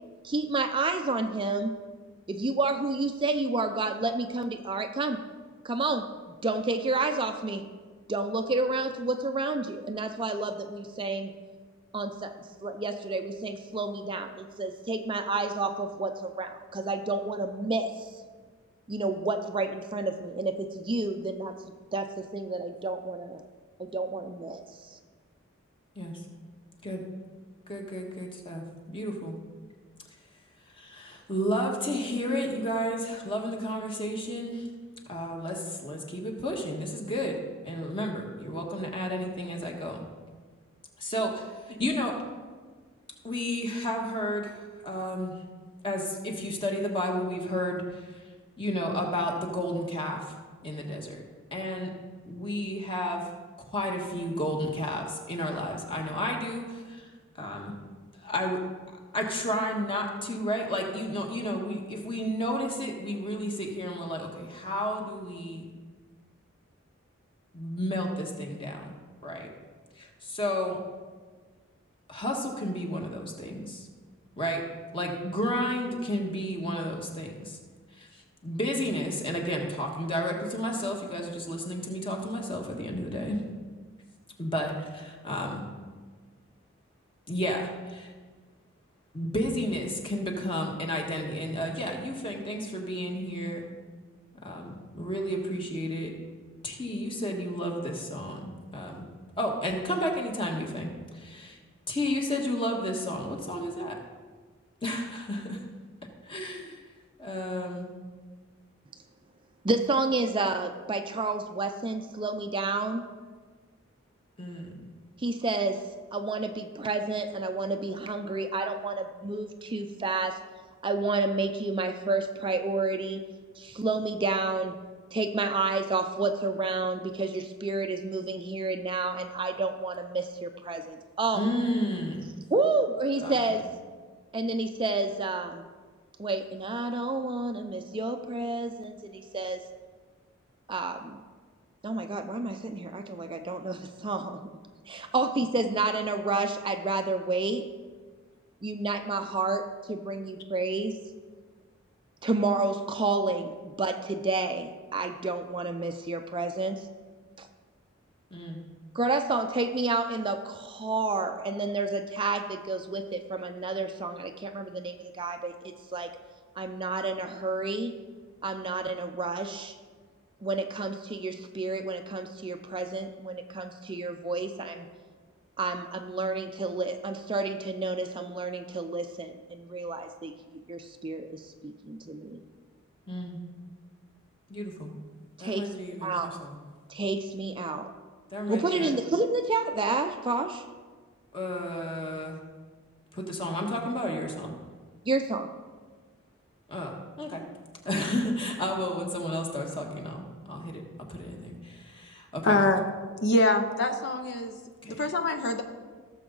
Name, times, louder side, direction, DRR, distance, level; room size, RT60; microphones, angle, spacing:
voice 1, 0.2-1.7 2.3-5.2 5.6-6.1 6.4-7.6 8.1-11.3 11.9-12.3 12.6-18.1 18.9-21.5 21.9-23.4 23.8-25.0 109.6-113.0 115.2-115.8 116.1-120.4 120.8-123.2 123.6-124.7 125.1-131.4 132.5-133.6 134.3-135.6 136.2-139.6 140.7-141.2 141.8-144.4 144.9-147.6 148.6-151.0 152.2-156.9 157.4-157.5 158.9-166.1 166.6-167.9 168.4-169.7 170.4-174.9 175.6-182.4 185.4-185.7 186.0-186.3 186.9-187.9 188.5-190.6 195.1-195.5, right 3 dB, 25° right, 7 dB, 0.5 m, -30 dB
voice 2, 27.7-29.4 30.7-34.7 35.1-37.4 37.6-40.0 41.0-42.1 43.2-45.3 45.8-48.1 48.6-50.3 50.6-51.2 51.5-51.9 52.2-53.2 53.6-57.1 57.4-57.7 58.2-58.6 59.1-65.6 67.5-68.9 69.2-69.5 70.0-70.8 72.1-73.9 74.4-74.6 74.9-77.6 77.9-83.4 84.4-85.6 87.3-88.1 89.1-93.6 94.4-96.1 96.6-99.1 99.4-101.6 101.9-104.0 104.8-105.6 106.2-106.8 107.2-107.9 114.4-114.8 131.3-132.3 133.2-133.4 158.3-158.6 183.1-183.4 184.5-184.9 185.4-186.6 188.3-188.9 191.3-192.4 193.1-194.5 196.7-197.4 197.8-200.8 201.1-202.6 204.8-205.0, equal, 25° left, 2 dB, 1.4 m, -32 dB
voice 3, 202.4-202.8 203.2-204.6 204.8-205.6, left 2 dB, 55° left, 7 dB, 0.7 m, -24 dB
17.0 x 7.1 x 3.9 m, 1.5 s
head